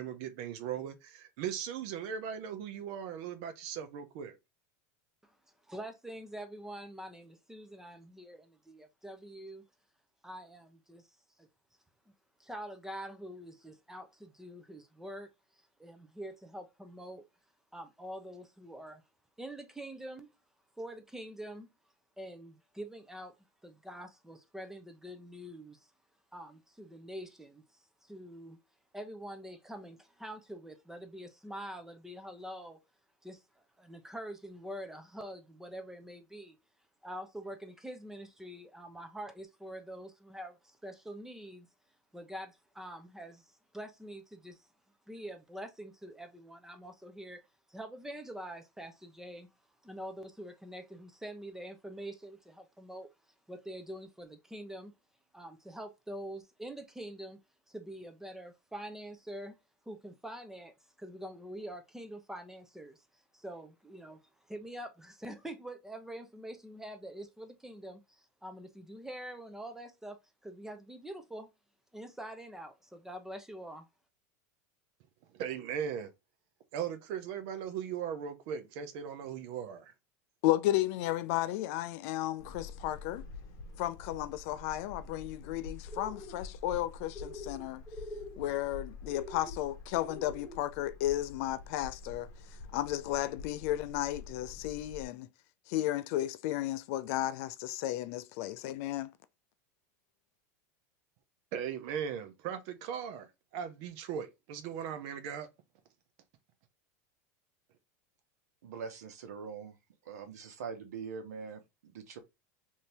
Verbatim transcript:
We'll get things rolling. Miss Susan, let everybody know who you are and a little about yourself real quick. Blessings, everyone. My name is Susan. I'm here in the D F W. I am just a child of God who is just out to do his work. I'm here to help promote um, all those who are in the kingdom, for the kingdom, and giving out the gospel, spreading the good news um, to the nations, to everyone they come encounter with. Let it be a smile, let it be a hello, just an encouraging word, a hug, whatever it may be. I also work in the kids ministry. Um, my heart is for those who have special needs, but God um, has blessed me to just be a blessing to everyone. I'm also here to help evangelize, Pastor Jay, and all those who are connected who send me their information to help promote what they're doing for the kingdom, um, to help those in the kingdom to be a better financer who can finance, because we're going we are kingdom financiers. So, you know, hit me up, send me whatever information you have that is for the kingdom. Um, and if you do hair and all that stuff, because we have to be beautiful inside and out. So God bless you all. Amen. Elder Chris, let everybody know who you are real quick, in case they don't know who you are. Well, good evening, everybody. I am Chris Parker from Columbus, Ohio. I bring you greetings from Fresh Oil Christian Center, where the Apostle Kelvin W. Parker is my pastor. I'm just glad to be here tonight to see and hear and to experience what God has to say in this place. Amen. Amen. Prophet Carr out of Detroit. What's going on, man of God? Blessings to the room. Uh, I'm just excited to be here, man. Detroit,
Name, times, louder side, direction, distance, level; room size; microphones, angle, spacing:
voice 1, 0.0-4.4 75.3-76.1 76.7-79.9 101.5-103.3 103.5-105.5, right 8 dB, 60° right, 0.6 m, -38 dB
voice 2, 5.7-9.6 10.2-11.0 11.4-11.5 12.4-15.3 15.8-17.2 17.7-19.0 19.4-20.3 20.8-21.7 22.2-23.3 23.6-25.9 26.3-27.7 28.0-28.6 28.9-32.8 33.2-36.6 37.0-41.7 42.1-44.7 45.1-47.4 47.7-49.5 49.8-53.1 53.5-54.9 55.3-57.4 57.7-59.6 59.9-64.2 64.5-71.5 71.9-73.9, right 1 dB, 5° right, 0.5 m, -45 dB
voice 3, 80.4-83.2 83.8-87.8 88.4-92.3 92.7-95.3 95.7-99.1, left 14 dB, 65° left, 0.4 m, -33 dB
sound 1, 82.4-95.1, left 4 dB, 40° left, 0.9 m, -48 dB
sound 2, 85.9-86.4 87.1-87.6 87.9-88.4 89.0-89.5 90.0-90.6, left 2 dB, 15° left, 1.5 m, -44 dB
voice 4, 108.6-109.7 110.0-112.2, right 5 dB, 90° right, 0.9 m, -43 dB
2.7 x 2.7 x 3.3 m
supercardioid pair, 125°, 9 cm